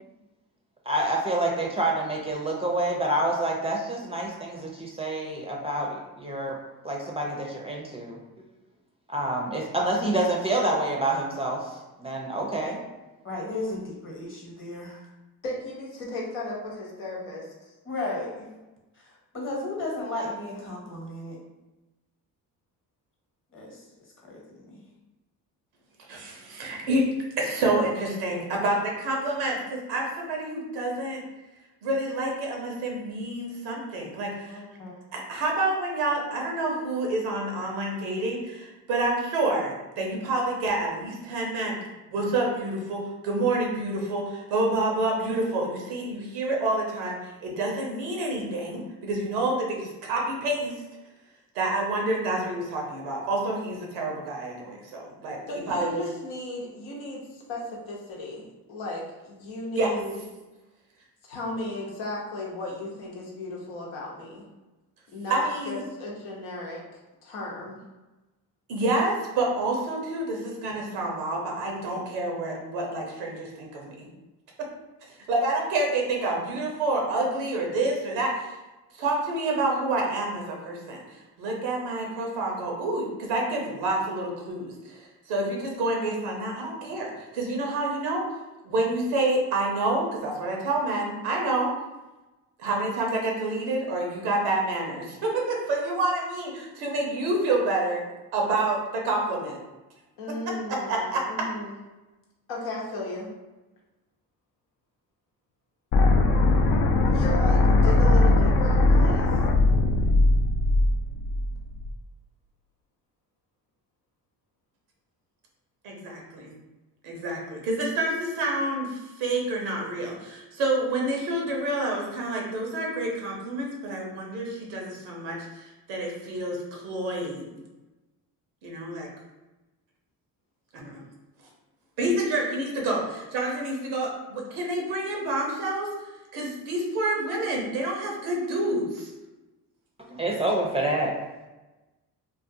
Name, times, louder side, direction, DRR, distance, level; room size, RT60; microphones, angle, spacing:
voice 1, 0.9-6.6 6.8-8.2 9.1-12.8 140.0-141.1, right 1 dB, 15° right, -1 dB, 0.4 m, -27 dB
voice 2, 13.2-15.0 17.8-18.5 19.3-21.4 23.5-23.8 24.2-24.8 34.5-34.9, left 2 dB, 30° left, -2 dB, 1.0 m, -34 dB
voice 3, 15.4-17.7 55.5-60.2 61.3-64.5 65.1-66.8 67.2-67.8 100.2-101.7 102.5-103.3 107.1-109.3, left 2 dB, 80° left, -3 dB, 0.8 m, -35 dB
voice 4, 26.1-27.0 27.4-31.2 31.8-34.6 35.1-41.8 42.1-50.7 51.5-55.4 55.7-56.0 59.8-59.9 65.3-65.8 68.7-74.1 75.3-78.6 78.9-88.2 88.6-91.7 92.6-98.0 98.3-99.6 100.9-101.2 115.8-116.5 117.0-127.6 128.6-129.1 130.7-131.0 132.0-135.9 136.3-139.1, right 2 dB, 90° right, 0 dB, 0.7 m, -28 dB
sound 1, 105.9-111.9, left 2 dB, 55° left, 0.4 m, -20 dB
2.4 x 2.3 x 2.6 m, 1.1 s
hypercardioid pair, 55°, 44 cm